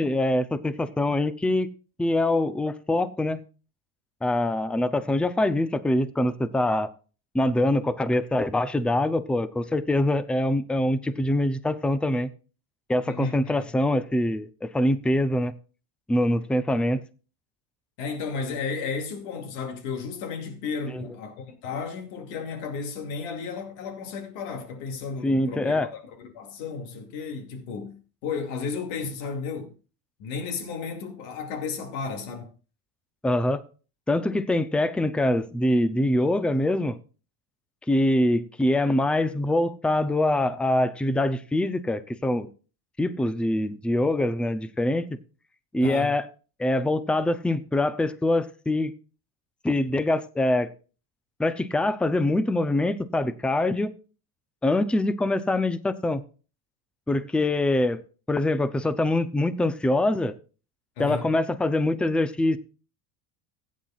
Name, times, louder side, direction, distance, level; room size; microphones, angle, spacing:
voice 1, 0.0-1.7 2.0-3.4 4.2-6.9 7.3-12.3 12.9-15.5 16.1-17.0 20.9-21.0 25.2-25.9 33.2-33.6 34.1-37.0 37.9-42.5 43.0-45.1 45.7-46.2 46.6-48.9 49.6-50.7 51.4-53.9 54.6-56.2 57.1-58.0 58.3-60.3 61.0-62.6, left 1 dB, ahead, 0.4 m, -24 dB
voice 2, 13.1-13.7 18.0-29.7 30.2-32.5 45.8-46.1 61.0-61.3, left 5 dB, 85° left, 2.5 m, -33 dB
16.0 x 9.3 x 2.4 m
cardioid pair, 130°, 46 cm